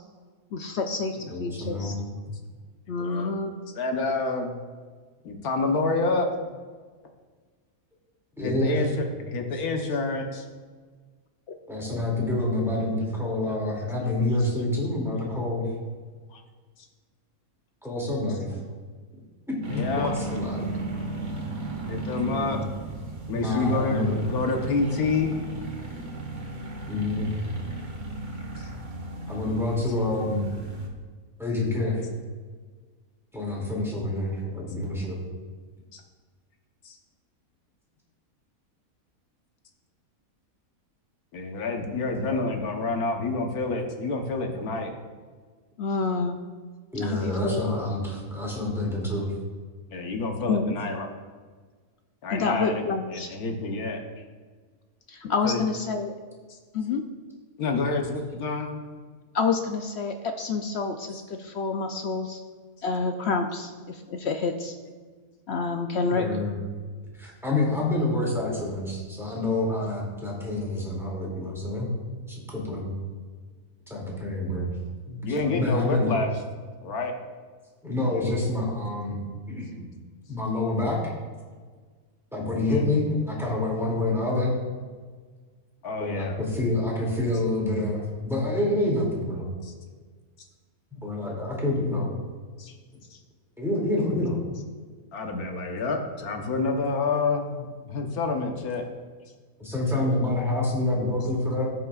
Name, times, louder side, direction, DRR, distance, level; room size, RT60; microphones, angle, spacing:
voice 1, 0.5-1.9 2.9-3.5 11.5-11.6 42.3-42.4 45.8-46.4 46.9-47.6 50.5-50.8 52.3-53.3 55.1-56.1 56.7-57.0 59.3-62.4 62.8-64.7 65.5-66.3, left 4 dB, 65° left, 5 dB, 0.7 m, -28 dB
voice 2, 1.3-2.1 8.4-8.9 11.7-15.7 17.8-18.6 19.7-20.7 22.3-22.7 23.3-24.2 26.9-27.3 29.3-30.5 31.4-32.0 33.3-35.2 46.9-49.3 66.1-66.5 67.2-71.9 72.2-72.9 73.9-74.7 75.1-76.1 77.8-79.2 79.5-79.8 80.3-81.0 82.3-84.6 86.0-89.5 90.9-92.1 93.6-94.4 99.6-101.7, left 2 dB, ahead, -5 dB, 2.3 m, -27 dB
voice 3, 3.0-3.3 3.8-4.6 5.2-6.3 8.4-10.4 16.3-16.4 19.7-20.1 21.8-22.6 23.3-25.4 28.6-28.7 35.9-36.0 36.8-37.0 41.3-44.9 49.9-51.1 52.2-52.8 53.1-54.0 55.4-55.6 57.6-58.7 75.2-76.3 76.8-77.1 82.7-82.9 85.8-86.4 89.6-89.7 92.6-92.7 95.1-98.8, left 3 dB, 80° left, 3 dB, 1.4 m, -28 dB
sound 1, 19.6-30.9, right 2 dB, 45° right, 1.5 m, -35 dB
16.5 x 5.9 x 2.4 m, 1.5 s
omnidirectional pair, 1.6 m